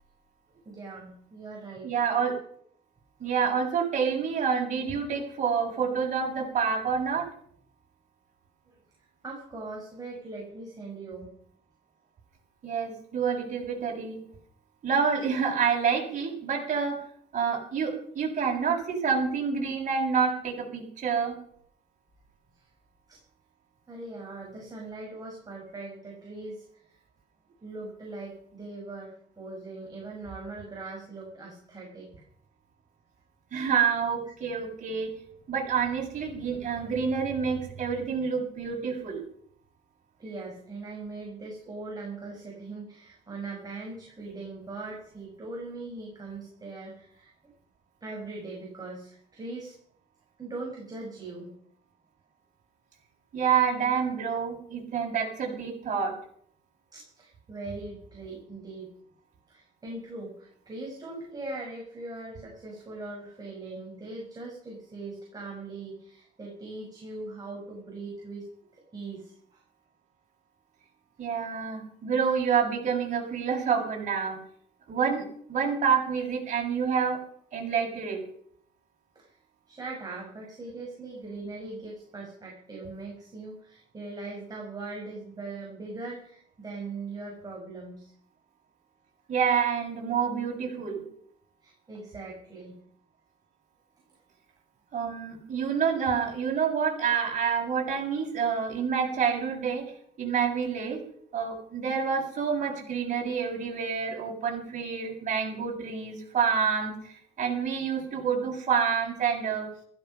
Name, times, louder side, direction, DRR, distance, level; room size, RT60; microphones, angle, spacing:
voice 1, 0.6-1.9 8.7-8.8 9.2-11.3 22.5-22.7 23.1-23.2 23.9-27.0 27.6-32.2 40.2-47.3 48.0-49.7 50.4-51.5 56.9-58.9 59.5-69.6 79.1-79.4 79.7-88.1 91.6-92.8, right 3 dB, 20° right, -2 dB, 6.4 m, -40 dB
voice 2, 1.8-2.3 3.2-7.3 12.6-14.2 14.8-16.9 17.3-21.4 33.5-35.1 35.5-39.2 53.3-56.1 71.2-74.4 74.9-75.2 75.5-77.2 77.5-78.2 89.3-91.0 94.9-99.8 100.2-101.0 101.3-107.1 107.4-109.7, right 6 dB, 45° right, -1 dB, 6.9 m, -28 dB
15.5 x 15.0 x 5.9 m, 0.65 s
cardioid pair, 110°, 17 cm